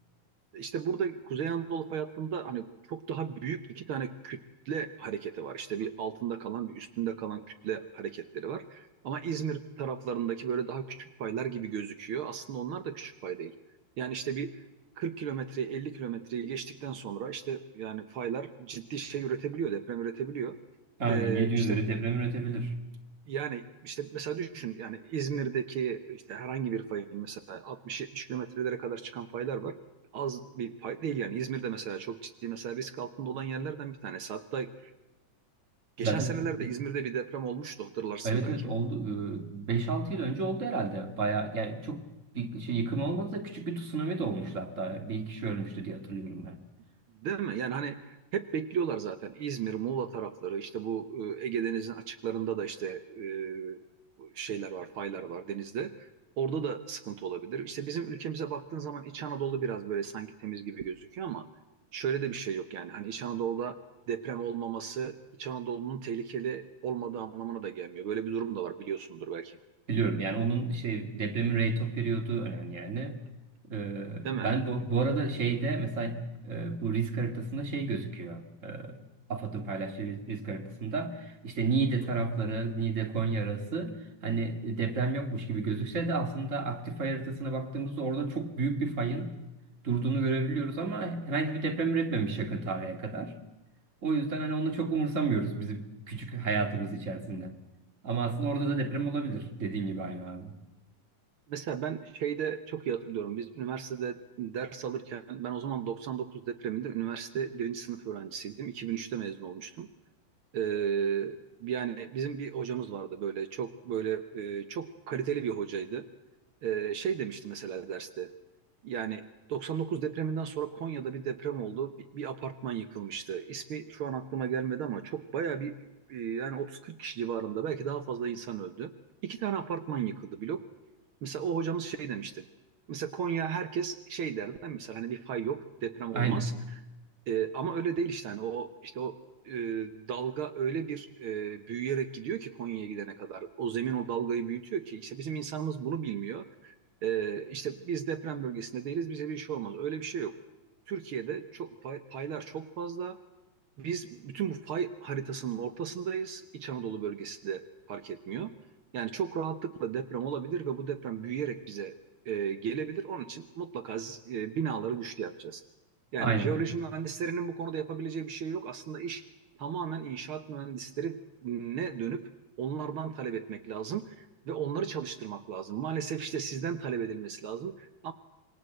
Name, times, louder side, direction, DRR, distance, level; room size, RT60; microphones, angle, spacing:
voice 1, 0.5-4.4 4.6-13.5 14.0-14.5 15.0-20.5 21.1-21.8 23.3-29.7 30.1-34.9 36.0-38.5 47.2-53.8 54.2-56.1 56.4-61.5 61.9-63.8 64.1-69.6 74.2-74.5 101.5-109.9 110.5-116.0 116.6-118.3 118.8-119.2 119.5-125.8 126.1-128.9 129.2-130.6 131.2-132.4 132.9-136.5 137.3-139.1 139.4-146.7 147.0-150.3 150.9-153.2 153.8-158.5 158.9-162.0 162.2-165.6 166.1-169.2 169.6-172.2 172.6-178.1, right 8 dB, 80° right, 10 dB, 1.2 m, -34 dB
voice 2, 21.0-22.7 36.0-36.7 38.2-42.0 42.3-46.6 69.9-73.1 73.7-79.0 79.3-89.4 89.8-93.3 94.0-97.5 98.0-100.5 136.1-136.4 166.2-166.6, right 4 dB, 30° right, 7 dB, 1.8 m, -31 dB
27.0 x 23.5 x 7.8 m, 1.1 s
omnidirectional pair, 3.9 m